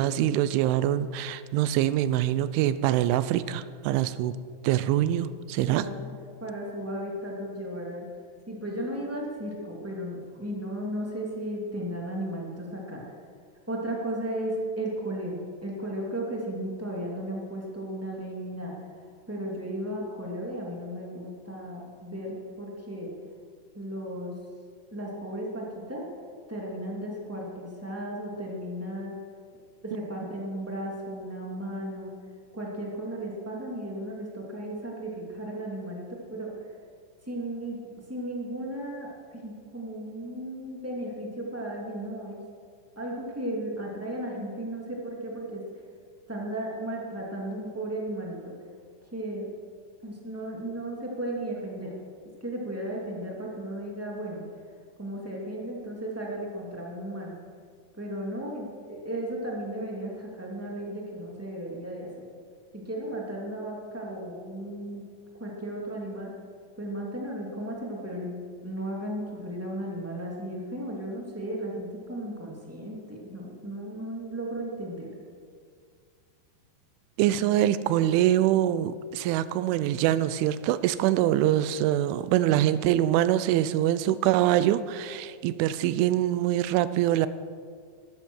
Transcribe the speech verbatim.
y los llevaron, no sé, me imagino que para el África, para su terruño, ¿será? para su hábitat los llevarán. Y pues yo no he ido al circo, pero y no, no sé si tendrán animalitos acá. Otra cosa es el coleo. El coleo creo que sí todavía no le han puesto una ley ni nada, pero yo he ido al coleo y a mí no me gusta ver porque los, las pobres vaquitas terminan descuartizadas o terminan, se parten un brazo, una mano, cualquier cosa les pasa y a uno les toca ir sacrificar al animalito, pero sin, ni- sin ninguna, ay, como un beneficio para alguien, no, es algo que atrae a la gente y no sé por qué, porque están la- maltratando a un pobre animalito que pues, no, no se puede ni defender. Es que se pudiera defender para que uno diga, bueno, como se defiende, entonces hágale contra un humano. Pero no, eso también debería sacar una ley de que no se debería de hacer. Si quieren matar una vaca o un- cualquier otro animal, pues mátenlo y cómaselo, pero no hagan sufrir a un animal así de feo. Yo no sé, la gente es como inconsciente, no, no, no logro entender. Eso del coleo se da como en el llano, ¿cierto? Es cuando los, ah, bueno, la gente, el humano se sube en su caballo y persiguen muy rápido la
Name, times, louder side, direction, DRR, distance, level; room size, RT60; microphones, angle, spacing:
voice 1, 0.0-4.4 4.6-5.9 77.2-87.3, right 12 dB, 85° right, 14 dB, 3.1 m, -24 dB
voice 2, 5.6-6.1 6.4-8.0 8.5-13.0 13.7-18.7 19.3-23.1 23.7-24.3 24.9-26.0 26.5-29.1 29.8-32.1 32.5-36.0 36.3-36.5 37.2-37.8 38.1-42.4 42.9-45.6 46.3-48.5 49.1-49.4 50.0-51.9 52.4-54.4 55.0-57.3 58.0-62.1 62.7-65.0 65.3-66.3 66.8-68.4 68.6-75.1, right 1 dB, 5° right, -3 dB, 1.0 m, -35 dB
15.5 x 13.0 x 6.4 m, 2.1 s
omnidirectional pair, 5.4 m